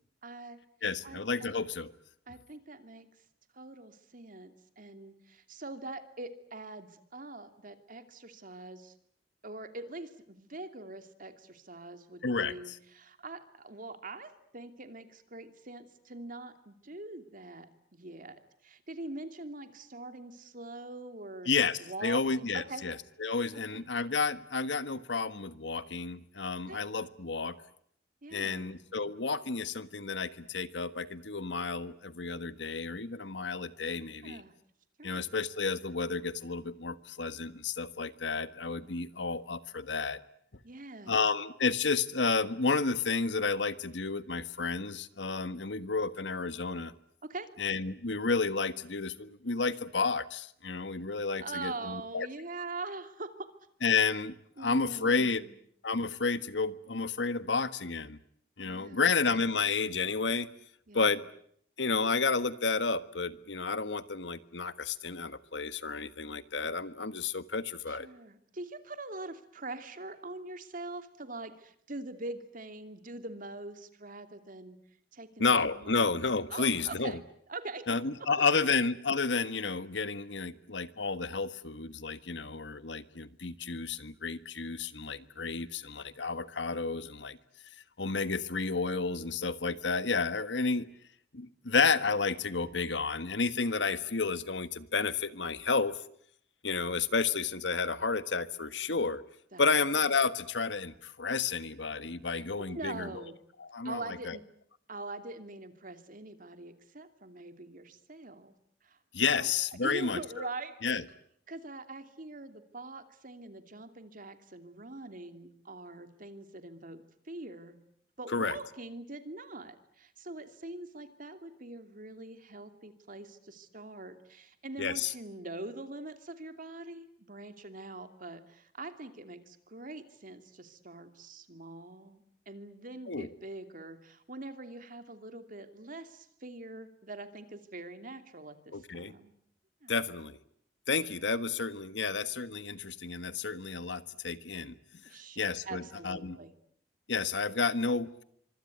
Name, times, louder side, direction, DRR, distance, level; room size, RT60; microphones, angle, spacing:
voice 1, 0.2-0.6 1.0-1.5 2.3-3.1 3.5-8.9 9.4-21.5 21.8-22.8 23.7-23.8 26.7-26.8 28.2-28.7 34.2-34.5 35.0-35.3 40.6-41.2 47.3-47.5 51.4-53.3 54.6-55.5 58.6-59.1 60.9-61.2 67.9-74.8 75.1-76.0 76.5-77.2 77.5-77.8 99.5-99.7 102.3-103.4 103.8-104.4 104.9-108.5 108.8-109.0 109.3-109.5 109.8-111.0 111.5-117.7 118.2-139.3 139.8-139.9 145.0-145.4 145.7-146.5, right 2 dB, 50° right, 9 dB, 2.8 m, -44 dB
voice 2, 0.8-1.9 12.2-12.8 21.5-27.6 28.3-34.4 35.0-40.2 41.1-46.9 47.6-52.3 53.8-55.4 55.8-58.2 58.6-60.5 60.9-61.2 61.8-68.1 75.4-77.2 77.9-87.4 88.0-90.9 91.3-96.0 96.6-99.2 99.6-103.2 103.6-104.4 109.1-110.5 110.8-111.0 118.3-118.5 124.8-125.1 133.1-133.3 138.7-139.1 139.9-140.4 140.9-144.7 145.4-146.4 147.1-148.2, left 4 dB, 85° left, 14 dB, 1.5 m, -31 dB
25.5 x 25.0 x 9.4 m, 0.67 s
head